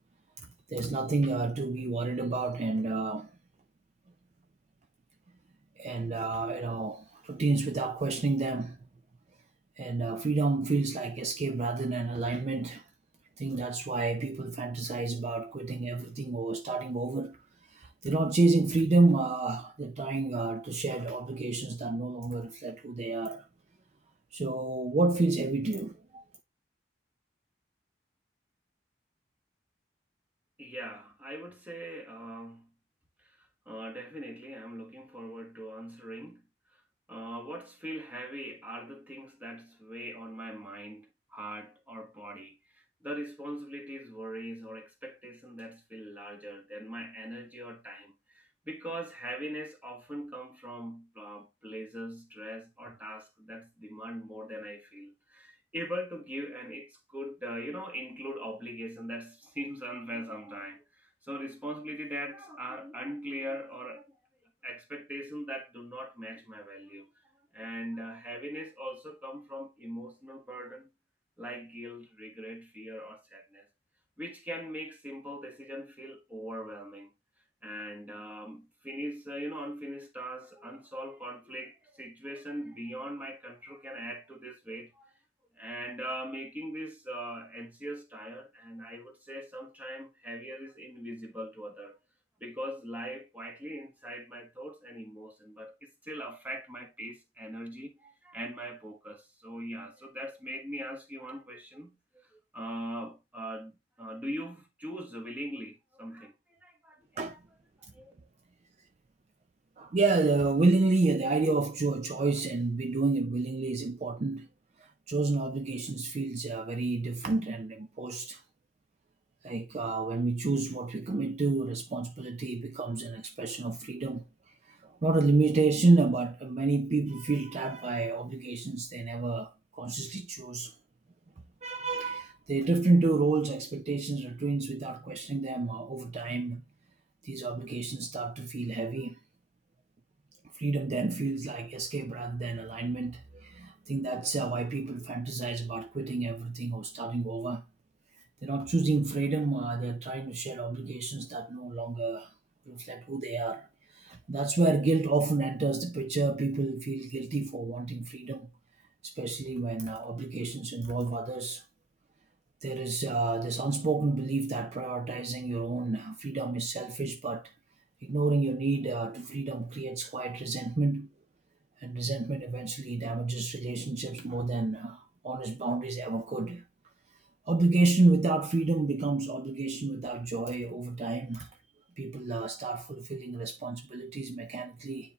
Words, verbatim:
There's nothing uh, to be worried about, and uh, and uh, you know routines without questioning them, and uh, freedom feels like escape rather than alignment. I think that's why people fantasize about quitting everything or starting over. They're not chasing freedom, uh, they're trying uh, to shed obligations that no longer reflect who they are. So, what feels heavy to you? Yeah, I would say um, uh, definitely. I'm looking forward to answering. Uh, what's feel heavy are the things that weigh on my mind, heart, or body. The responsibilities, worries, or expectation that feel larger than my energy or time. Because heaviness often comes from uh, pleasures, stress, or tasks that demand more than I feel able to give, and it's could uh, you know include obligation that seems unfair sometimes. So responsibility that are unclear or expectation that do not match my value, and uh, heaviness also come from emotional burden like guilt, regret, fear, or sadness, which can make simple decision feel overwhelming. And um, finish uh, you know unfinished tasks, unsolved conflict, situation beyond my control can add to this weight, and uh, making this uh, anxious, tired, and I would say sometimes heavier is invisible to other because lie quietly inside my thoughts and emotion, but it still affect my pace, energy, and my focus. So yeah, so that's made me ask you one question. Uh, uh, uh, do you choose willingly something? Yeah, the willingly, the idea of cho- choice and be doing it willingly is important. Chosen obligations feels uh, very different and imposed. Like uh, when we choose what we commit to, responsibility becomes an expression of freedom, not a limitation. uh, But many people feel trapped by obligations they never consciously chose. They drift into roles, expectations, routines without questioning them. Uh, over time, these obligations start to feel heavy. Freedom then feels like escape rather than alignment. I think that's uh, why people fantasize about quitting everything or starting over. They're not choosing freedom, uh, they're trying to shed obligations that no longer reflect who they are. That's where guilt often enters the picture. People feel guilty for wanting freedom, especially when uh, obligations involve others. There is uh, this unspoken belief that prioritizing your own freedom is selfish, but ignoring your need uh, to freedom creates quiet resentment, and resentment eventually damages relationships more than uh, honest boundaries ever could. Obligation without freedom becomes obligation without joy over time. People uh, start fulfilling responsibilities mechanically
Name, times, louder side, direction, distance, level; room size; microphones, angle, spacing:
voice 1, 0.4-3.4 5.8-8.8 9.8-12.9 13.4-17.4 17.7-23.4 24.3-26.2 107.2-107.4 109.8-114.5 114.8-118.4 119.4-130.7 131.6-136.6 137.2-139.2 140.5-147.6 148.2-152.3 152.7-158.5 159.0-161.6 162.6-167.5 168.0-171.1 171.8-176.6 177.5-181.5 182.0-185.1, right 3 dB, 40° right, 0.4 m, -30 dB
voice 2, 30.6-32.7 33.2-33.4 33.7-36.5 37.1-64.2 64.4-67.1 67.5-70.9 71.4-73.7 74.2-77.1 77.6-85.1 85.5-92.0 92.4-107.2 107.9-108.1, equal, 10° right, 1.3 m, -41 dB
9.4 x 3.6 x 2.9 m
head